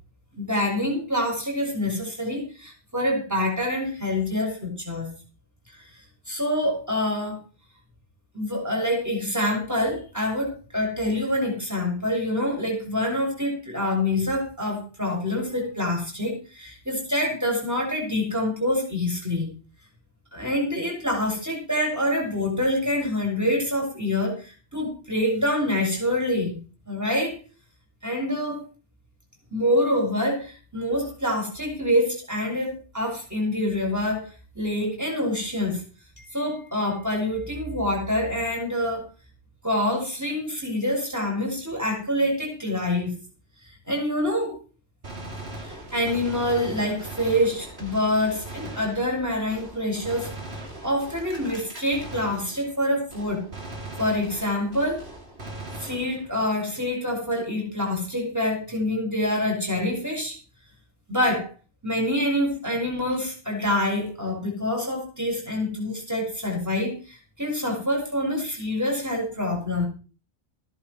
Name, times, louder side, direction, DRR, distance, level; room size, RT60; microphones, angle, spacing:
voice 1, 0.3-5.1 5.7-5.9 6.3-7.4 8.3-19.5 20.3-27.4 28.0-28.6 29.5-35.8 36.2-39.0 39.6-43.2 43.9-44.6 45.6-50.3 50.8-53.5 54.0-55.1 55.8-60.3 61.1-61.5 61.8-69.9, left 1 dB, 15° right, -1 dB, 6.8 m, -26 dB
Gunshot gunfire, 45.0-52.8 53.1-56.5, right 2 dB, 65° right, 3.2 m, -40 dB
15.5 x 11.0 x 4.7 m, 0.36 s
omnidirectional pair, 1.1 m